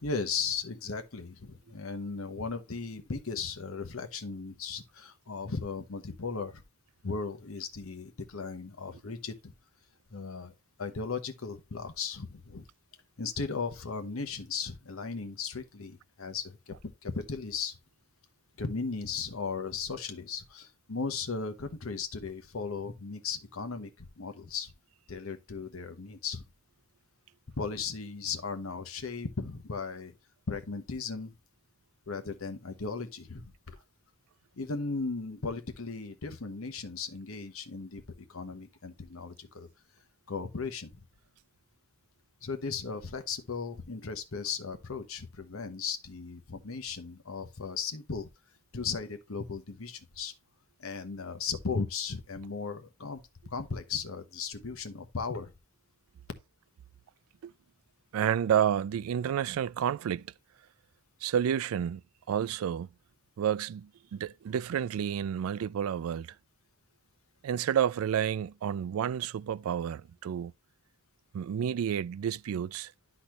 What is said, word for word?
Yes, exactly. And uh, one of the biggest uh, reflections of a multipolar world is the decline of rigid uh, ideological blocks. Instead of um, nations aligning strictly as a cap- capitalists, communists, or socialists, most uh, countries today follow mixed economic models tailored to their needs. Policies are now shaped by pragmatism rather than ideology. Even politically different nations engage in deep economic and technological cooperation. So, this uh, flexible, interest based approach prevents the formation of uh, simple two sided global divisions and uh, supports a more com- complex uh, distribution of power. And uh, the international conflict solution also works d- differently in multipolar world. Instead of relying on one superpower to mediate disputes,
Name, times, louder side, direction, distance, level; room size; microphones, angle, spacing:
voice 1, 0.0-6.6 7.0-9.5 10.1-12.7 13.2-16.8 17.0-17.8 18.6-24.7 25.1-26.4 27.6-30.1 30.5-31.4 32.1-33.8 34.6-38.0 38.3-39.7 40.3-41.0 42.4-48.3 48.7-50.3 50.8-53.2 53.5-55.5, left 5 dB, 85° left, 1.1 m, -36 dB
voice 2, 58.1-60.3 61.2-62.0 62.3-62.9 63.4-66.3 67.4-70.5 71.3-72.9, right 9 dB, 90° right, 0.3 m, -30 dB
12.0 x 4.1 x 3.0 m
head